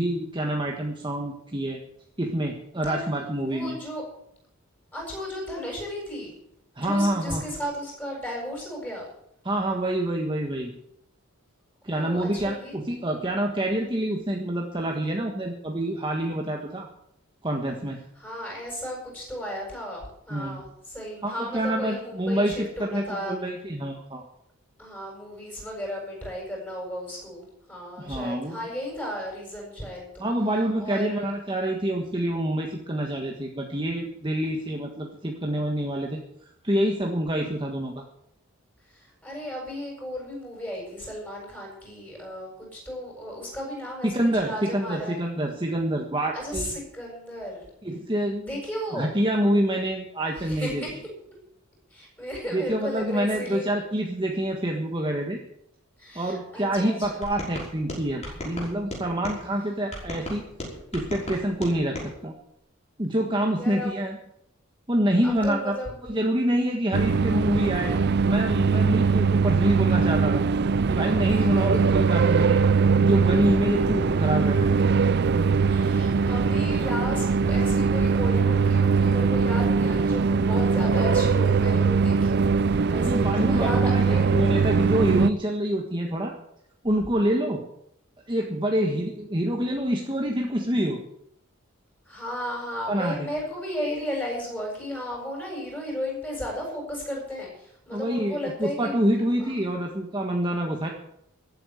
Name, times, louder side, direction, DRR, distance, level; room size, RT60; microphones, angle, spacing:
voice 1, 0.0-1.8 2.2-3.8 6.8-7.4 9.4-10.7 11.8-16.9 17.4-18.0 20.3-20.6 21.2-24.3 28.0-28.6 30.2-36.2 36.6-38.0 44.0-46.7 47.8-48.6 48.9-50.9 52.5-55.4 56.1-60.4 60.9-62.3 63.0-64.2 64.9-65.8 66.1-70.4 70.9-72.6 73.0-74.7 83.0-86.3 86.8-87.6 88.3-91.0 92.9-93.3 97.9-100.9, right 1 dB, 20° right, 1 dB, 1.5 m, -27 dB
voice 2, 3.4-4.0 4.9-6.3 6.8-9.1 11.9-12.7 18.2-23.4 24.8-30.3 30.8-31.3 38.9-45.1 46.3-47.7 48.4-49.1 50.4-50.9 51.9-53.7 56.0-57.2 63.4-64.0 65.2-65.9 71.3-71.8 75.7-84.3 92.1-98.9 99.4-99.5, equal, 10° left, -2 dB, 7.8 m, -34 dB
sound 1, 57.2-59.4 59.9-62.1, left 1 dB, 30° left, 5.7 m, -36 dB
sound 2, 66.9-85.3, right 5 dB, 50° right, 0.4 m, -21 dB
14.5 x 9.0 x 8.0 m, 0.75 s
head